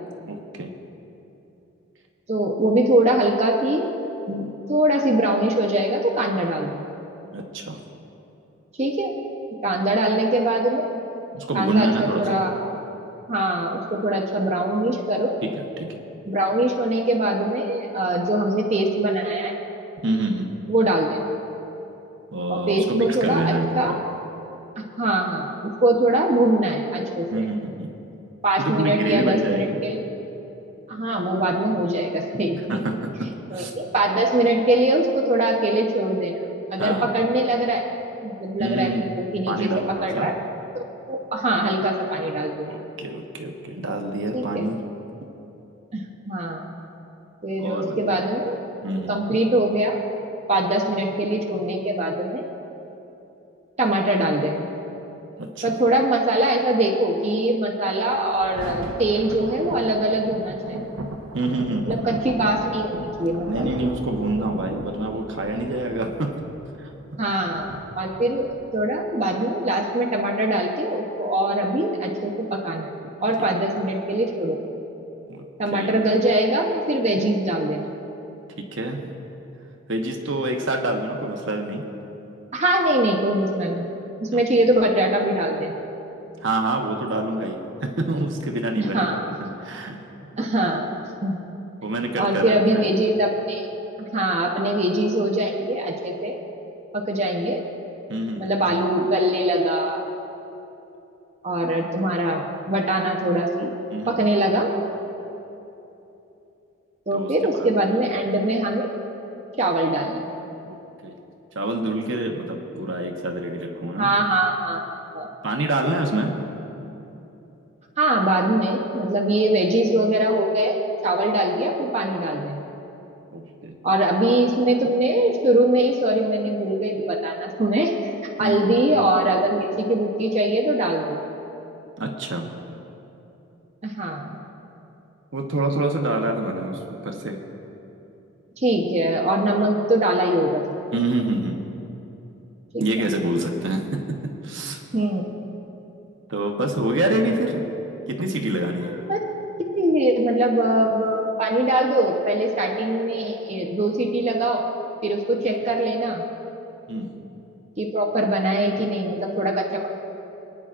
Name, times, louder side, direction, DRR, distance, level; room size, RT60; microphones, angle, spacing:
voice 1, 0.2-0.7 7.3-7.8 11.3-12.4 15.4-16.0 20.0-20.5 22.3-24.0 27.3-27.9 28.6-29.8 32.7-33.7 36.8-37.1 38.6-39.1 39.5-40.3 42.7-44.8 47.6-48.0 48.8-49.1 55.4-55.8 61.3-62.1 63.5-66.9 75.3-75.4 75.7-75.9 78.6-79.2 79.9-81.8 84.3-84.4 86.4-90.3 91.8-92.9 98.1-98.5 103.9-104.3 107.1-107.3 107.6-108.2 110.6-110.8 111.0-111.2 111.5-114.1 115.4-116.5 123.3-123.8 128.4-128.7 132.0-132.6 135.3-137.4 140.9-141.6 142.8-144.8 146.3-147.7 148.1-148.9 156.9-157.2, right 2 dB, 60° right, 2 dB, 1.0 m, -27 dB
voice 2, 2.3-3.9 4.3-6.9 8.8-9.1 9.6-10.9 11.5-12.6 13.3-15.4 16.3-19.5 20.7-21.2 22.5-24.0 24.8-27.5 28.4-30.0 30.9-32.8 33.5-36.4 36.7-37.8 38.2-39.7 40.0-40.3 40.7-42.7 44.3-44.7 45.9-46.8 47.4-48.6 49.1-50.0 50.5-52.4 53.8-54.7 55.6-60.8 61.9-63.8 67.2-72.9 73.2-74.6 75.6-77.8 82.5-83.9 84.2-85.8 88.8-89.3 90.4-91.4 92.2-93.6 94.0-96.4 96.9-97.6 98.3-100.1 101.4-103.7 104.1-104.7 107.1-108.9 109.6-110.2 114.0-114.8 115.1-115.3 118.0-122.6 123.8-128.1 128.4-131.2 133.8-134.4 138.6-140.8 142.7-143.0 144.9-145.2 148.8-149.2 149.7-154.6 155.0-156.2 157.8-159.9, right 1 dB, 30° right, 0 dB, 0.8 m, -22 dB
Thunder, 58.1-69.1 69.7-69.8, right 1 dB, 90° right, 1.1 m, -35 dB
28.5 x 9.8 x 2.5 m, 3.0 s
head